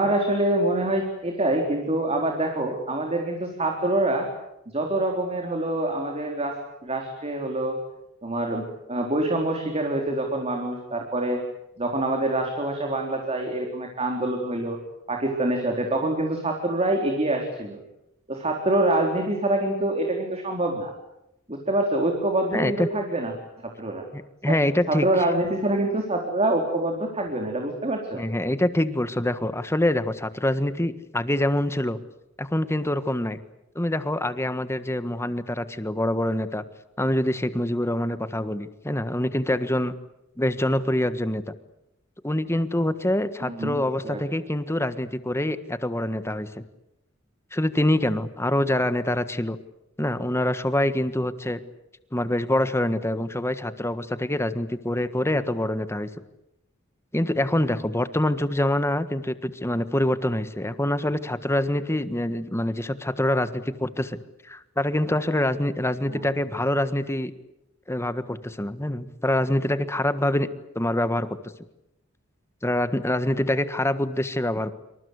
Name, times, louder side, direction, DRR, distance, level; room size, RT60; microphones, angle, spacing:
voice 1, 0.0-4.3 4.7-7.8 8.2-11.4 11.8-14.8 15.1-17.8 18.3-20.9 21.5-23.3 23.6-24.0 24.5-24.6 24.9-28.2 43.4-44.2 66.1-66.3, right 1 dB, 30° right, 2 dB, 3.9 m, -25 dB
voice 2, 22.5-22.9 24.1-25.1 28.1-32.0 32.4-33.4 33.7-36.6 37.0-39.9 40.4-41.4 42.2-46.6 47.5-49.6 50.0-51.6 52.1-56.1 57.1-64.2 64.4-67.3 67.9-70.5 70.7-71.4 72.6-74.7, left 1 dB, 15° left, 12 dB, 1.5 m, -25 dB
27.0 x 25.5 x 8.2 m, 0.86 s
head